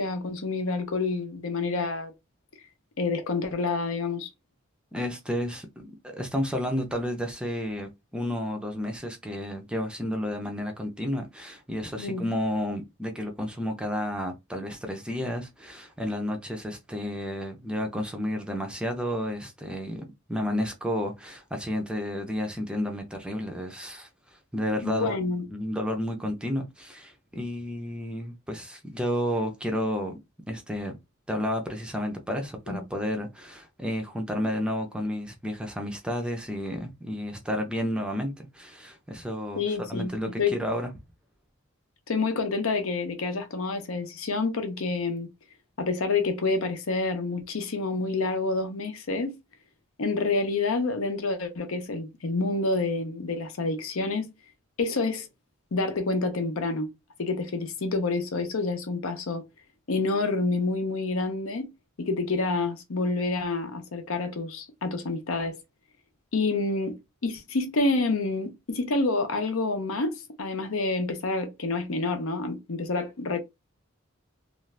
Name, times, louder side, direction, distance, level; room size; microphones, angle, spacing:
voice 1, 0.0-2.1 3.0-4.3 12.0-12.2 24.8-25.5 32.7-32.8 39.6-40.5 42.1-45.3 45.8-49.4 50.0-54.3 54.8-55.3 55.7-56.9 57.2-59.4 59.9-61.7 62.0-65.6 66.3-67.0 67.2-73.4, left 3 dB, 80° left, 0.7 m, -28 dB
voice 2, 4.9-25.2 25.5-30.2 30.5-31.0 31.3-39.6 39.9-40.9, equal, 5° right, 0.4 m, -31 dB
2.5 x 2.4 x 3.2 m
head